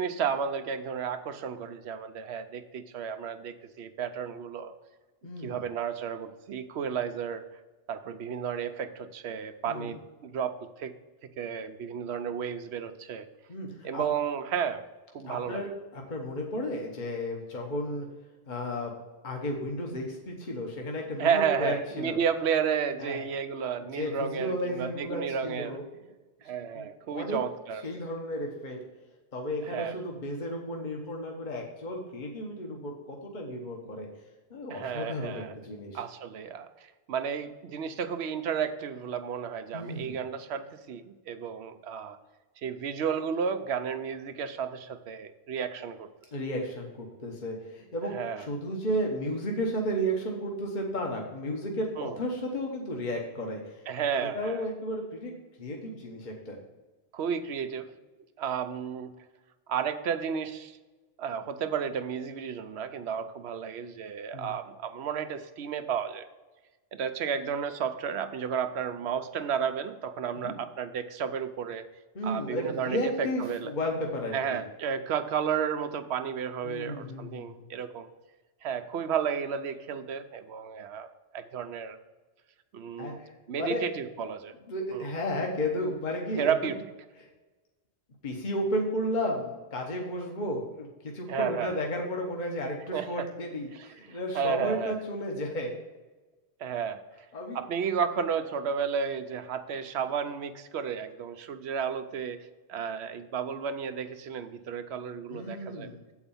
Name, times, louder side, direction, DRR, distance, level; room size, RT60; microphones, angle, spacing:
voice 1, 0.0-4.7 5.2-7.4 7.9-10.9 11.4-13.3 13.8-14.8 15.1-15.7 21.2-25.8 26.4-27.9 29.6-30.0 34.7-35.6 35.9-42.2 42.6-46.1 48.1-48.5 52.0-52.2 53.9-54.6 57.1-57.9 58.4-59.2 59.7-60.8 61.2-66.3 66.9-71.9 72.2-73.7 74.3-78.1 78.6-81.1 81.3-82.0 82.7-83.2 83.5-84.5 84.9-85.1 86.4-86.9 91.3-91.7 92.9-93.3 93.7-95.0 96.6-97.0 97.5-105.9, right 7 dB, 75° right, 9 dB, 0.9 m, -32 dB
voice 2, 5.2-5.6 9.7-9.9 13.5-14.0 15.3-18.1 18.5-18.9 19.2-22.2 23.0-23.2 23.9-25.8 26.7-27.4 27.8-28.8 29.3-34.1 34.5-36.0 39.7-40.2 46.3-53.8 54.1-55.3 55.6-56.6 64.3-64.5 70.3-70.5 72.1-74.6 76.6-77.6 83.0-83.8 84.7-86.5 87.2-87.3 88.2-95.7 97.3-97.6 105.3-106.0, equal, 45° left, 0 dB, 1.2 m, -33 dB
7.9 x 4.8 x 7.0 m, 1.2 s
omnidirectional pair, 1.1 m